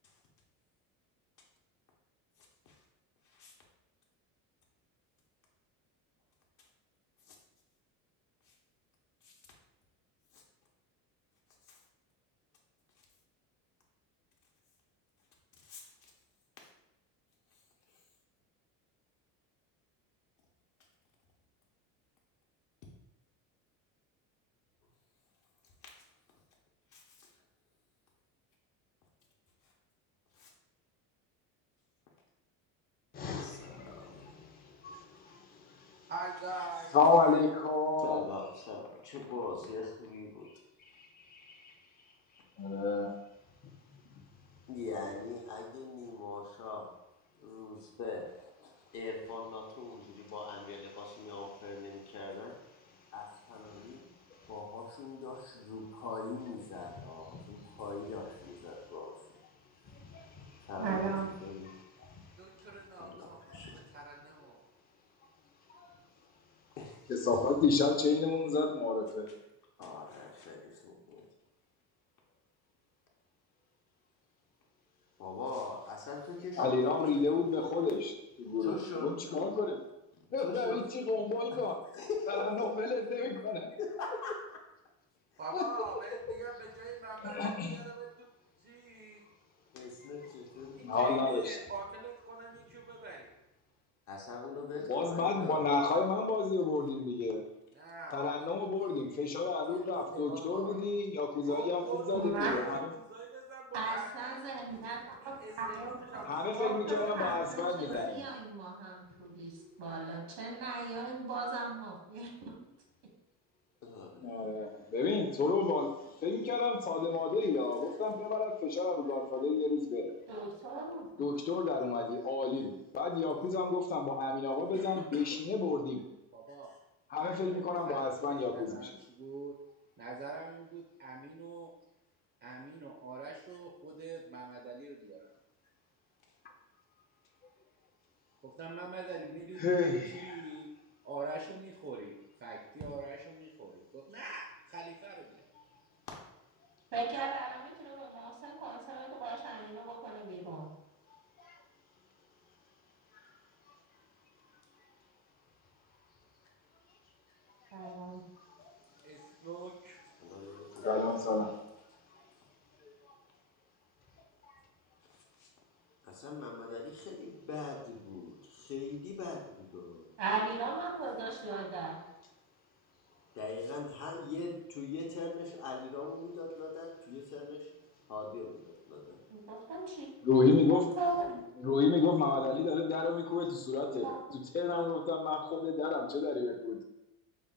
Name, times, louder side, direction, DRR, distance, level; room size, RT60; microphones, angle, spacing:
voice 1, 15.6-16.1 26.9-27.3 30.3-30.5 33.4-34.2 35.3-35.4 38.0-40.6 44.7-46.9 47.3-52.5 53.1-54.0 54.5-59.1 60.7-61.1 61.4-61.7 63.0-63.8 66.8-67.0 69.8-71.2 75.2-77.2 78.4-79.1 80.4-80.8 81.9-82.7 83.8-84.6 89.7-90.9 94.1-95.7 113.8-114.5 117.4-118.0 160.2-161.2 165.4-165.5 166.0-170.1 173.3-177.7 178.1-179.2, left 4 dB, 50° left, -1 dB, 0.8 m, -42 dB
voice 2, 33.1-34.5 34.8-35.0 36.9-38.2 41.0-41.7 42.6-43.1 57.3-57.4 60.1-60.2 67.1-69.3 76.6-79.8 80.3-81.7 82.3-83.7 85.5-85.6 87.2-87.8 90.8-91.6 94.9-97.4 98.1-101.8 102.1-102.8 106.3-108.2 114.2-115.9 116.2-120.1 121.2-126.0 127.1-128.8 139.6-140.4 157.8-157.9 160.8-161.5 180.2-180.9 181.6-184.1 184.5-186.8, left 4 dB, 25° left, 3 dB, 0.5 m, -31 dB
voice 3, 36.1-37.0 62.4-64.6 85.4-88.3 88.6-89.2 90.7-93.3 97.7-99.3 99.7-100.9 101.4-104.4 105.2-107.1 107.5-108.2 124.7-125.4 126.3-126.7 127.2-129.5 130.0-131.7 132.4-135.3 138.4-145.4 159.0-160.0, right 3 dB, 30° right, 0 dB, 0.4 m, -44 dB
voice 4, 60.8-61.3 102.1-102.6 103.7-106.2 106.5-112.5 120.3-121.3 146.9-150.7 157.7-158.2 170.2-172.0 179.3-180.1 180.7-181.4 183.8-184.2, right 3 dB, 85° right, 0 dB, 1.1 m, -38 dB
5.2 x 2.1 x 3.6 m, 0.90 s
cardioid pair, 135°, 39 cm